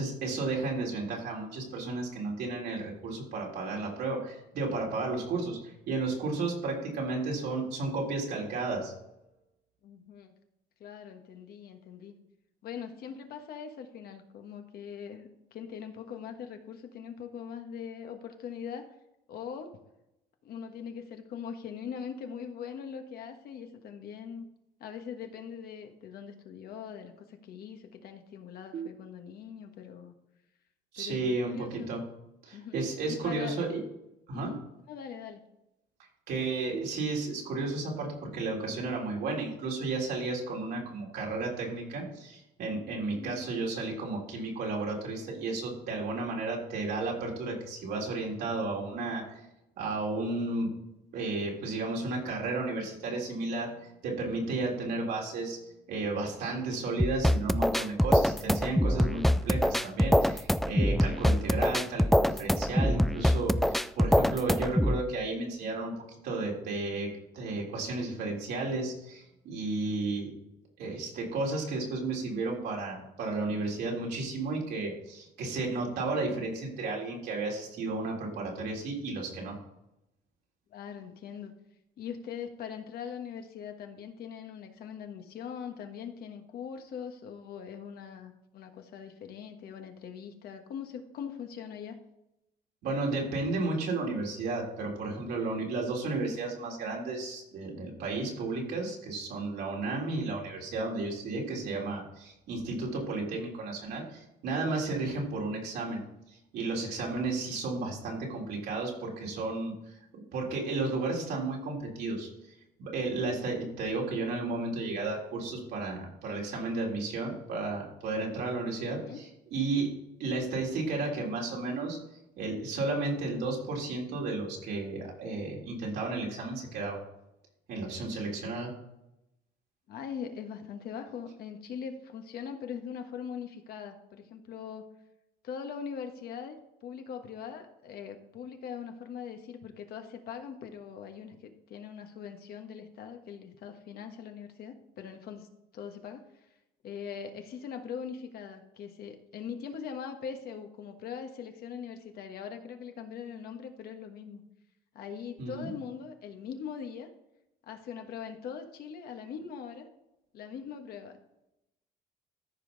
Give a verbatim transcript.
Entonces, eso deja en desventaja a muchas personas que no tienen el recurso para pagar la prueba, digo, para pagar los cursos. Y en los cursos prácticamente son, son copias calcadas. Ujú. Claro, entendí, entendí. Bueno, siempre pasa eso al final, como que quien tiene un poco más de recursos tiene un poco más de oportunidad o uno tiene que ser como genuinamente muy bueno en lo que hace y eso también a veces depende de, de dónde estudió, de las cosas que hizo, qué tan estimulado fue cuando niño, pero, pero es muy Sí, un curioso. poquito. Ujú. Es, es Y para... curioso y, ajá, No, dale, dale. que sí, es, es curioso esa parte porque la educación era muy buena. Incluso ya salías con una como carrera técnica. En, en mi Ujú. caso, yo salí como químico laboratorista y eso de alguna manera te da la apertura que si vas orientado a una, a un, eh, pues digamos, una carrera universitaria similar, te permite ya tener bases eh, bastante sólidas en un montón de cosas y te enseñan cosas muy complejas también. Eh, cálculo integral, cálculo diferencial, incluso por ejemplo, yo recuerdo que ahí me enseñaron un poquito de, de- de ecuaciones diferenciales y este, cosas que después me sirvieron para, para la universidad muchísimo y que, que se notaba la diferencia entre alguien que había asistido a una preparatoria así y los que no. Claro, entiendo. ¿Y ustedes para entrar a la universidad también tienen un examen de admisión, también tienen cursos o es una, una cosa diferente, una entrevista? ¿Cómo se, cómo funciona allá? Bueno, depende mucho de la universidad, pero por ejemplo, la uni- las dos universidades más grandes de- del país, públicas, que son la UNAM y la universidad donde yo estudié, que se llama Instituto Politécnico Nacional, nada más se rigen por un examen. Y los exámenes sí son bastante complicados porque son, porque los lugares están muy competidos. Eh, la esta- te digo que yo en algún momento llegué a dar cursos para, para el examen de admisión, para poder entrar a la universidad, Ujú. y la estadística era que más o menos el, solamente el dos por ciento de los que eh, intentaban el examen se quedaba en la opción seleccionada. Ah, es, es bastante bajo. En Chile funciona, pero es de una forma unificada. Por ejemplo, todas las universidades, públicas o privadas, eh, pública es una forma de decir porque todas se pagan, pero hay unas que tienen una subvención del Estado, que el Estado financia la universidad, pero en el fondo todo se paga. Eh, existe una prueba unificada que se, en mi tiempo se llamaba P S U, como prueba de selección universitaria. Ahora creo que le cambiaron el nombre, pero es lo mismo. Ahí todo el Mm. mundo, el mismo día, hace una prueba en todo Chile a la misma hora, la misma prueba.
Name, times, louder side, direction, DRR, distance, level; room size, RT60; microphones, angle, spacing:
voice 1, 0.0-8.9 30.9-32.0 32.4-33.8 34.3-34.5 36.3-49.4 49.8-50.7 51.1-55.6 55.9-70.3 70.8-79.6 92.8-106.0 106.3-112.3 112.8-119.3 119.5-119.9 120.2-122.0 122.4-127.0 127.7-128.7 155.4-155.7, right 3 dB, 75° right, -2 dB, 3.5 m, -33 dB
voice 2, 9.8-10.3 10.8-12.2 12.6-18.9 19.3-19.7 20.4-24.4 24.8-30.1 31.0-31.9 32.5-32.8 33.1-33.6 34.3-35.4 43.0-43.5 80.7-81.5 82.0-92.0 118.8-119.2 128.2-128.6 129.9-134.9 135.4-145.5 145.7-146.2 146.8-154.4 154.9-157.1 157.7-159.9 160.3-161.2, left 7 dB, 65° left, 5 dB, 1.4 m, -41 dB
sound 1, 28.7-29.7 32.7-33.7 36.7-37.7, right 8 dB, 55° right, 0.8 m, -43 dB
sound 2, 57.0-65.0, equal, ahead, 0.3 m, -25 dB
14.0 x 5.4 x 4.0 m, 0.87 s
cardioid pair, 110°, 17 cm